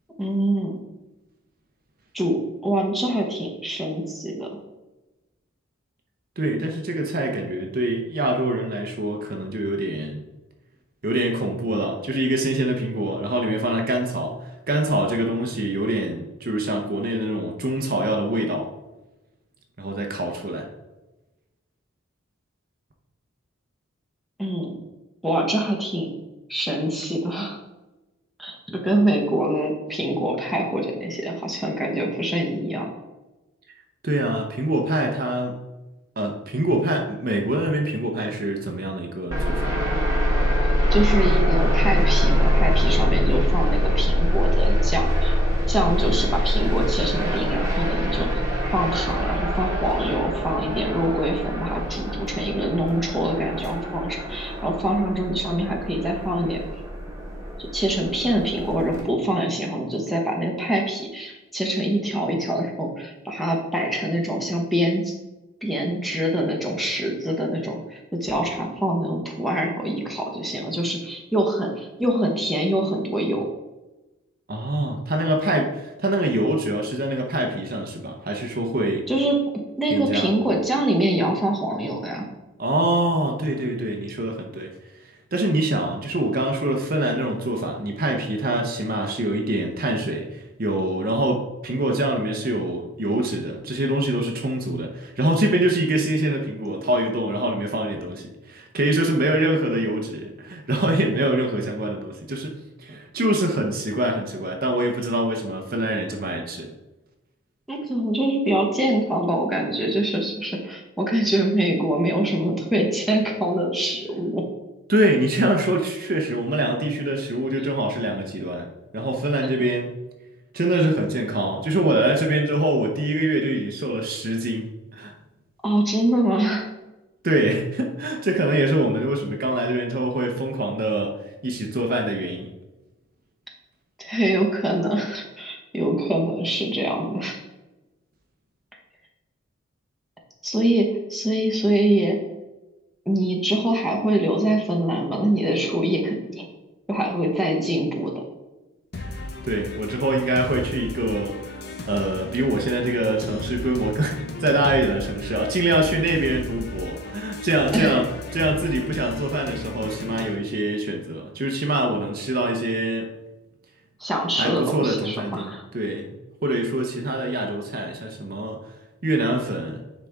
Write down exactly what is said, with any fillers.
嗯，煮，哇，这还挺神奇的。对，但是这个菜感觉对亚洲人来说可能就有点有点恐怖了，就是一个新鲜的苹果，然后里面放了甘草，甘草这个东西有点就是像国内的那种中草药的味道，然后再烤出来。嗯，哇，这还挺神奇的，就跟美国那种苹果派或者那些好像感觉不是很一样。对啊，苹果派它，呃，苹果派，美国那边苹果派是怎么样的一个做法？就是一个派皮嘛，派皮上面就放那个苹果的酱，酱就是把苹果切成丁，然后呢你就放糖，然后放黄油，放一点肉桂粉，把它煮煮成一个浓稠的感觉，然后放上，然后放上之后，你上面还可以再放一点，就切成片的苹果或者不放也行，然后你就再把那个派皮切成一条一条的时候，把它摆成那种像编编织的那种十字的那种就交叉放那种图案，然后一烤就行了，就是又很又很甜又很多油。哦，它那个派，它那个油主要是在那个派皮上是吧？还是说会就是那个苹添加？果酱里面也要放黄油的呀。哦，对对对，你说的很对。但是你想，就是我刚刚说的芬兰这种做法，你派皮它起码是有一点碳水，有，然后苹果酱里面是有油脂的，这些东西都是充足的。然后这边就是一个新鲜的苹果，掏一个洞，然后里面放一点东西，可以说是没有任何的油脂，然后也没有任何相关的东西，就是就是很奇怪，很奇怪。但我也不知道为什么芬兰人这么爱吃。那可能就是比较健康吧，我感觉就是就是我感觉美国没有什么特别健康的食物。对你这样说，确实，我们两个地区的食物就正好是两个极端。然后芬兰这边真的是很健康，就是我来了这边之后，我第一个月就已经瘦了十斤。哦，真的吗？对，这可能也是我们为什么刚来这边之后会疯狂的一起做饭的原因。对，有可能，有可能是这样的。所以，所以，所以，你之后还会留在芬兰吗？那你的厨艺肯定就还会再进步的。对，我之后应该会去一个呃比我现在这个城市规模更再大一点的城市啊，尽量去那边读博，这样这样这样自己不想做饭的时候，起码有一些选择，就是起码我能吃到一些想吃的东还不错的西是吗？中餐厅，对，或者说其他的亚洲菜，像什么越南粉。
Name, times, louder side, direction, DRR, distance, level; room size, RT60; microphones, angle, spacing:
voice 1, 0.2-0.8 2.1-4.5 24.4-24.8 25.2-26.1 26.5-27.6 28.4-32.9 40.6-45.3 45.7-48.3 48.7-56.6 57.6-65.1 65.6-73.4 79.1-79.4 79.8-82.2 107.7-114.4 120.7-120.8 125.6-126.7 134.0-137.4 140.4-142.2 143.1-146.5 146.9-148.2 157.7-158.0 164.0-165.6, right 1 dB, ahead, -1 dB, 1.1 m, -24 dB
voice 2, 6.4-10.2 11.0-14.3 14.7-18.7 19.8-20.7 34.0-35.6 36.2-39.7 46.0-46.2 74.5-79.0 79.9-80.3 82.6-84.7 85.3-102.5 102.8-106.7 114.9-118.7 118.9-119.9 120.5-125.1 127.2-131.1 131.4-132.5 148.9-149.0 149.4-158.1 158.3-163.1 164.4-166.1 166.4-168.6 169.0-169.8, right 1 dB, 45° right, 3 dB, 0.8 m, -24 dB
sound 1, 39.3-59.0, equal, 15° right, 1.5 m, -23 dB
sound 2, 148.9-160.4, left 2 dB, 50° left, 0.8 m, -35 dB
9.9 x 4.2 x 3.5 m, 1.0 s
head